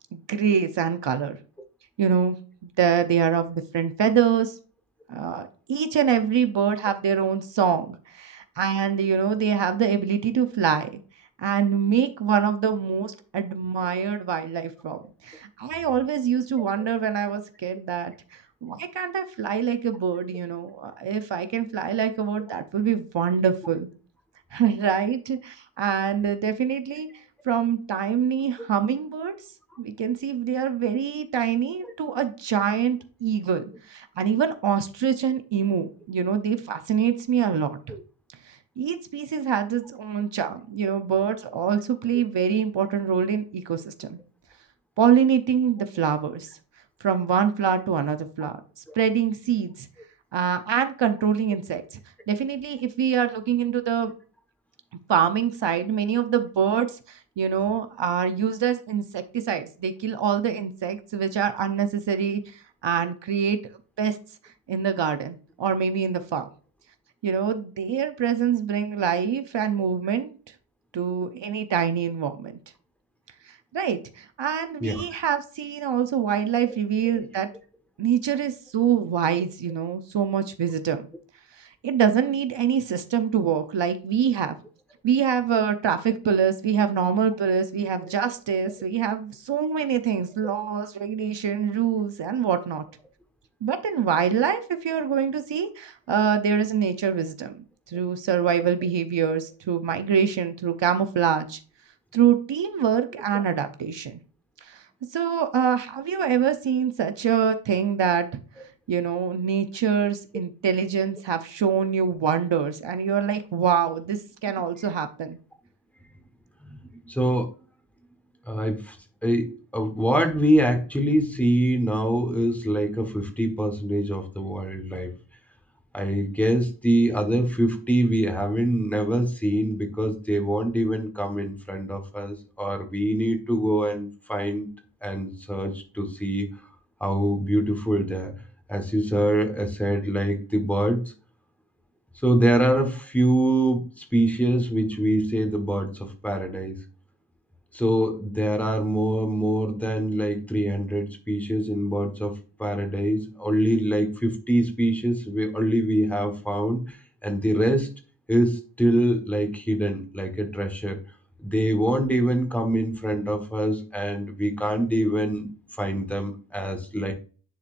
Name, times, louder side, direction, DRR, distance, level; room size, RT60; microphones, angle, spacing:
voice 1, 0.1-1.4 2.0-2.4 2.6-4.5 5.1-11.0 11.4-18.1 18.6-23.9 24.5-27.1 27.5-29.3 29.8-33.6 33.9-38.0 38.8-44.2 45.0-46.5 47.0-48.6 49.0-49.7 50.3-51.8 52.3-54.1 55.1-56.9 57.4-62.4 62.8-63.6 64.0-64.1 64.7-66.5 67.2-70.4 70.9-72.5 73.7-77.5 78.0-81.1 81.8-84.6 85.0-92.8 93.6-97.5 97.9-101.6 102.1-104.2 104.7-104.8 105.1-108.3 108.9-115.4, right 8 dB, 70° right, 9 dB, 0.8 m, -24 dB
voice 2, 16.6-16.9 37.9-38.0 48.9-49.0 74.8-75.1 77.0-77.2 116.6-117.5 118.5-119.0 119.2-125.1 125.9-134.7 135.0-136.5 137.0-138.3 138.7-141.0 142.2-146.8 147.7-157.0 157.2-157.9 158.3-161.0 161.4-165.5 165.8-167.1, right 1 dB, 5° left, 3 dB, 1.4 m, -24 dB
10.0 x 4.3 x 2.6 m, 0.37 s
wide cardioid pair, 90°, 45 cm